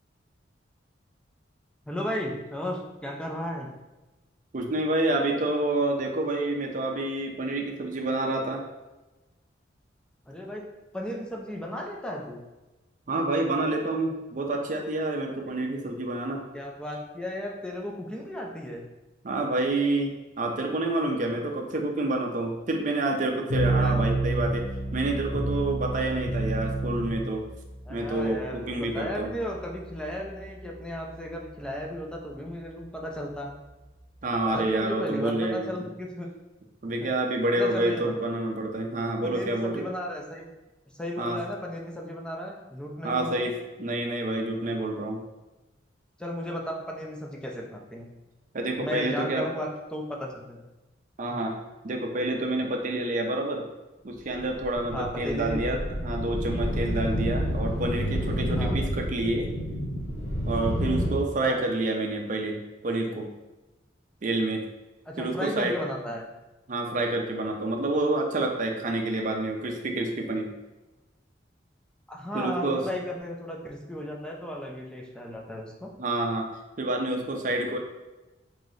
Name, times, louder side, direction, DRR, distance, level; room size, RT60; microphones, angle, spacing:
voice 1, 1.9-3.7 10.3-10.7 10.9-12.4 16.5-18.8 21.5-21.6 23.5-24.1 27.8-33.5 34.3-36.3 37.0-37.1 37.5-38.1 39.3-40.5 40.9-43.5 46.2-48.1 48.8-50.6 51.3-51.5 54.9-55.9 58.6-58.8 61.4-61.6 65.1-66.3 72.1-75.9, equal, 5° left, -1 dB, 0.5 m, -35 dB
voice 2, 4.5-8.6 13.1-16.4 19.2-27.4 27.9-29.3 34.2-35.7 36.8-39.9 41.2-41.4 43.0-45.2 48.5-49.5 51.2-51.6 51.8-53.6 54.0-59.5 60.5-63.3 64.2-64.6 65.2-65.8 66.7-70.5 72.3-72.9 76.0-76.5 76.8-77.8, right 2 dB, 45° right, 2 dB, 0.5 m, -28 dB
sound 1, 23.5-34.7, right 2 dB, 70° left, 0.7 m, -32 dB
sound 2, 54.3-61.1, equal, 35° left, 1.2 m, -29 dB
3.1 x 2.9 x 3.8 m, 1.1 s
head